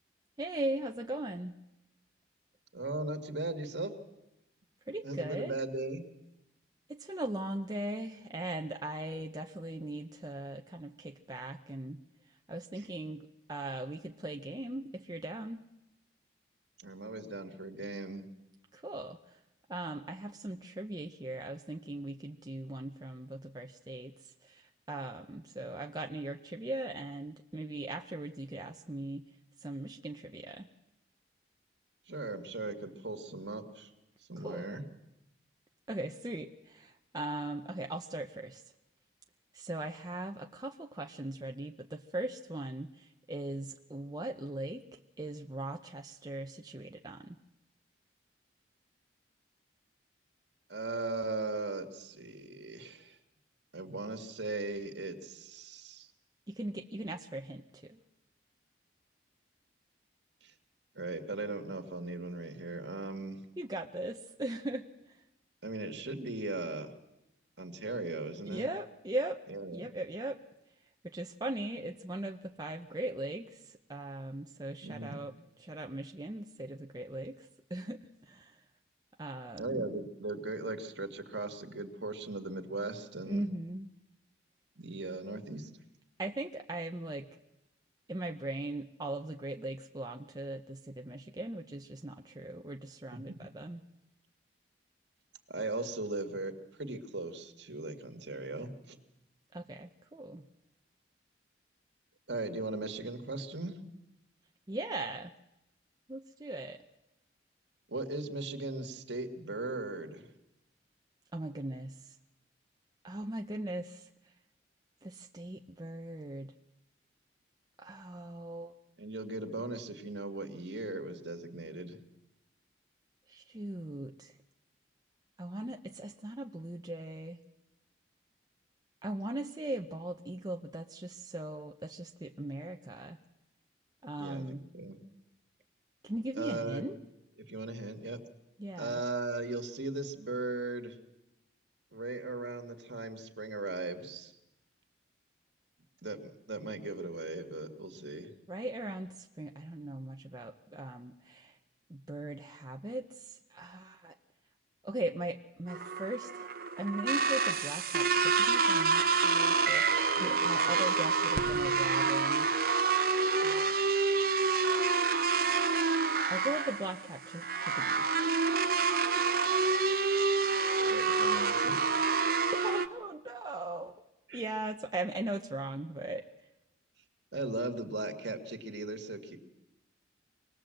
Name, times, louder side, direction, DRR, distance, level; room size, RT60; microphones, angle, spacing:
voice 1, 0.4-1.6 4.9-5.5 6.9-12.0 12.5-13.2 13.5-15.6 18.7-19.2 19.7-24.1 24.4-29.2 29.6-30.7 34.4-34.8 35.9-38.6 39.5-42.9 43.3-44.8 45.2-47.4 56.5-58.0 63.6-64.9 68.4-69.4 69.7-70.4 71.1-73.6 73.9-75.3 75.6-78.0 78.3-78.5 79.2-79.9 83.3-83.9 86.2-87.3 88.1-93.8 99.5-100.4 104.7-105.3 106.1-106.8 111.3-111.9 113.0-114.0 115.0-116.5 117.8-118.7 123.3-124.3 125.4-127.4 129.0-133.2 134.0-134.6 136.0-137.0 138.6-139.0 148.5-151.5 151.9-154.1 154.8-156.5 156.8-162.5 163.4-163.7 166.1-168.1 172.5-174.0 174.3-176.2, right 1 dB, 20° right, 3 dB, 0.7 m, -39 dB
voice 2, 2.7-3.9 5.0-6.1 12.8-12.9 16.8-18.2 32.1-33.9 34.3-34.8 50.7-53.2 53.7-56.1 60.4-60.5 61.0-63.4 65.6-66.9 67.6-68.7 69.5-69.8 74.8-75.2 79.6-83.4 84.8-85.7 93.1-93.5 95.5-96.5 96.8-99.0 102.3-103.8 107.9-110.2 119.0-122.0 134.2-135.0 136.3-136.8 137.4-138.2 138.8-141.0 141.9-144.3 146.0-148.3 170.8-171.8 174.3-174.4 177.3-179.4, right 2 dB, 70° right, 6 dB, 2.0 m, -38 dB
sound 1, 155.7-172.9, right 4 dB, 50° right, 0.8 m, -28 dB
sound 2, 159.9-161.7, right 4 dB, 25° left, 4.4 m, -45 dB
25.0 x 19.0 x 7.8 m, 0.92 s
head